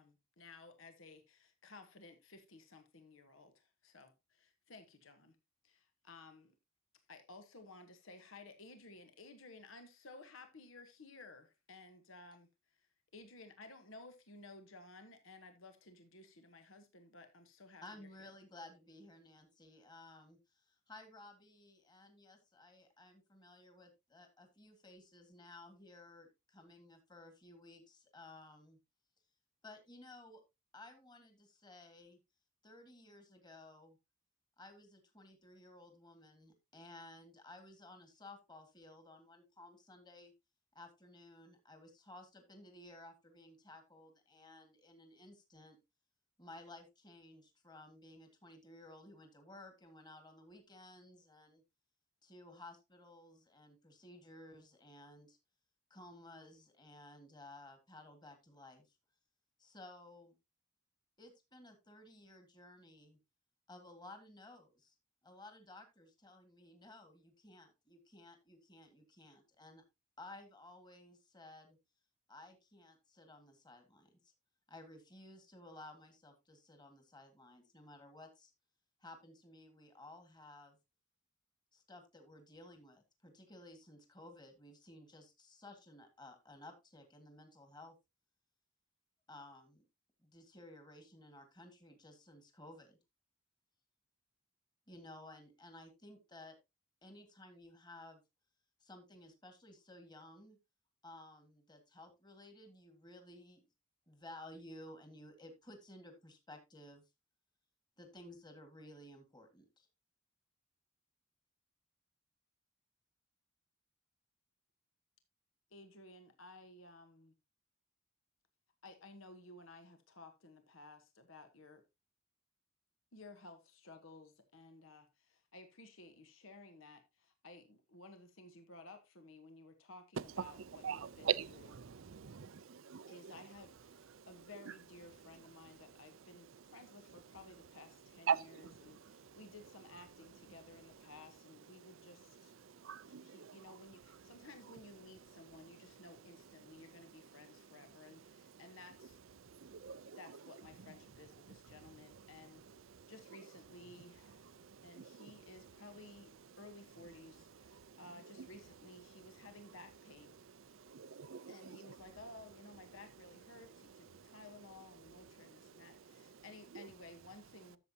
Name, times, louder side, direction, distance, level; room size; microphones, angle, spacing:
voice 1, 0.0-5.4 5.6-6.5 7.1-12.9 13.1-18.3 115.7-117.3 118.8-121.8 123.1-130.8 131.2-131.3 133.1-138.3 138.8-142.6 143.0-149.2 150.2-152.6 153.1-160.3 161.5-167.8, left 2 dB, 75° left, 1.3 m, -56 dB
voice 2, 17.8-28.8 29.6-30.4 30.7-32.2 32.6-34.0 34.6-40.3 40.8-45.8 46.4-51.6 52.2-55.4 55.9-59.0 59.6-60.4 61.2-63.2 63.7-65.0 65.2-69.8 70.2-71.8 72.3-74.3 74.7-78.5 79.0-80.8 81.7-88.0 89.3-89.8 90.2-93.0 94.9-96.6 97.0-98.2 98.8-100.6 101.0-103.6 104.1-107.0 108.0-109.9, left 1 dB, 20° left, 1.9 m, -56 dB
voice 3, 130.2-167.8, right 7 dB, 75° right, 0.5 m, -47 dB
13.0 x 7.2 x 2.8 m
head